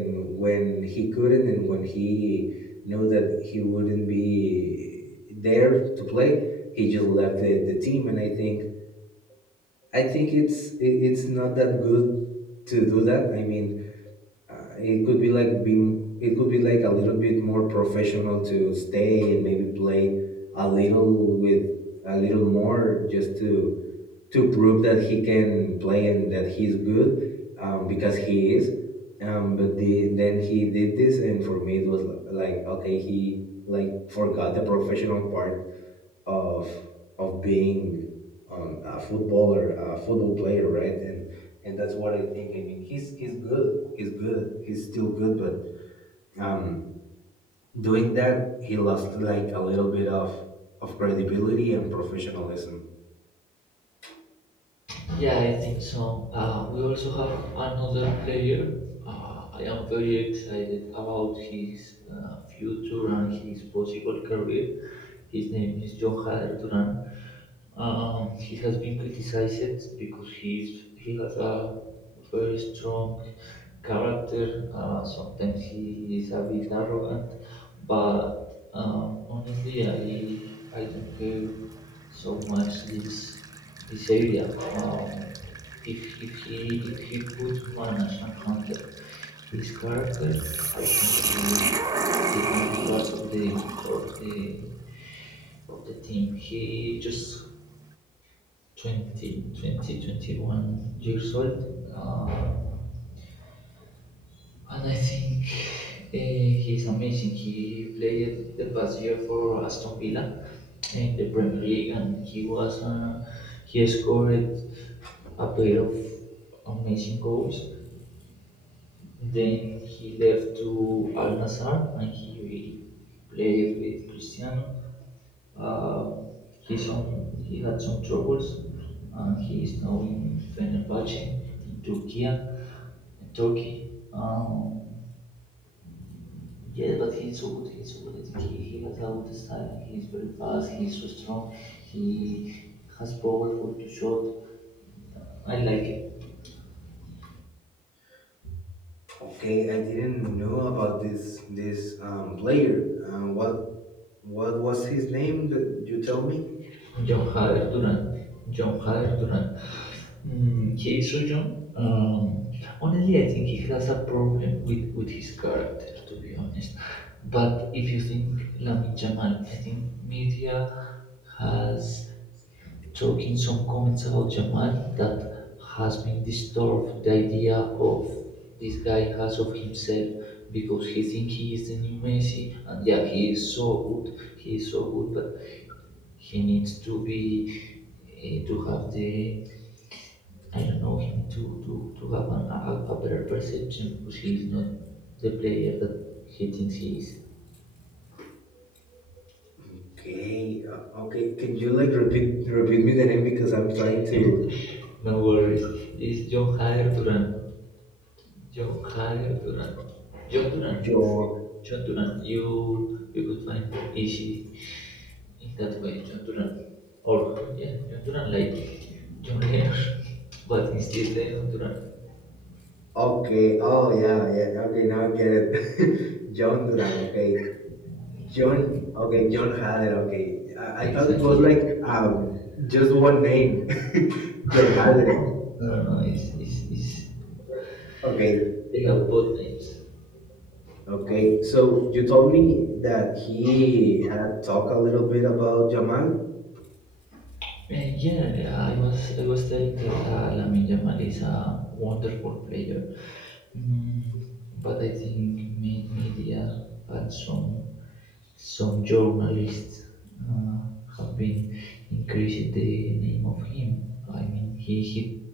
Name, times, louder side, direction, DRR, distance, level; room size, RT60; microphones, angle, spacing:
voice 1, 0.0-2.4 2.8-6.4 6.7-8.6 9.9-12.1 12.7-13.9 14.5-15.9 16.2-20.1 20.5-21.6 22.0-23.7 24.3-27.1 27.6-28.7 29.2-33.3 33.7-35.5 36.3-36.8 37.2-38.0 38.5-43.7 44.0-45.5 46.3-46.8 47.7-50.4 50.8-52.8 54.0-54.1 86.8-86.9 115.0-115.1 138.3-138.5 149.1-153.6 154.2-156.4 156.8-156.9 199.6-204.4 208.6-208.8 210.8-211.3 216.4-216.5 219.3-219.4 222.9-227.5 228.3-235.2 237.5-237.6 238.0-238.4 238.8-239.0 240.9-246.1, right 1 dB, 70° left, -5 dB, 3.1 m, -23 dB
voice 2, 54.9-67.4 67.7-71.7 72.1-78.3 78.7-81.6 82.1-83.4 83.8-85.5 85.8-97.4 98.8-103.9 104.3-114.9 115.2-116.1 116.6-118.1 119.0-122.8 123.3-124.9 125.5-126.3 126.6-132.9 133.2-133.8 134.1-135.0 135.8-144.3 144.9-146.7 147.0-147.4 156.7-171.0 171.2-172.0 172.6-178.2 178.5-185.6 186.2-187.8 188.1-189.4 189.9-190.1 190.5-194.8 195.2-195.9 196.3-197.1 198.1-198.3 198.5-198.7 198.9-199.0 203.8-207.3 208.3-210.8 211.6-215.1 215.4-216.5 217.0-222.1 222.4-222.6 226.8-227.1 227.8-228.4 230.8-231.4 234.4-235.2 235.6-238.2 238.7-239.9 240.6-241.2 243.4-243.6 247.1-254.2 254.5-256.6 256.9-257.6 258.0-258.1 258.4-265.1, right 1 dB, 45° left, -3 dB, 3.1 m, -28 dB
sound 1, 79.5-80.0 80.5-80.6 81.6-81.8 82.4-94.4, right 4 dB, 20° right, 0.7 m, -31 dB
16.5 x 5.8 x 2.3 m, 0.99 s
figure-of-eight pair, 40°, 19 cm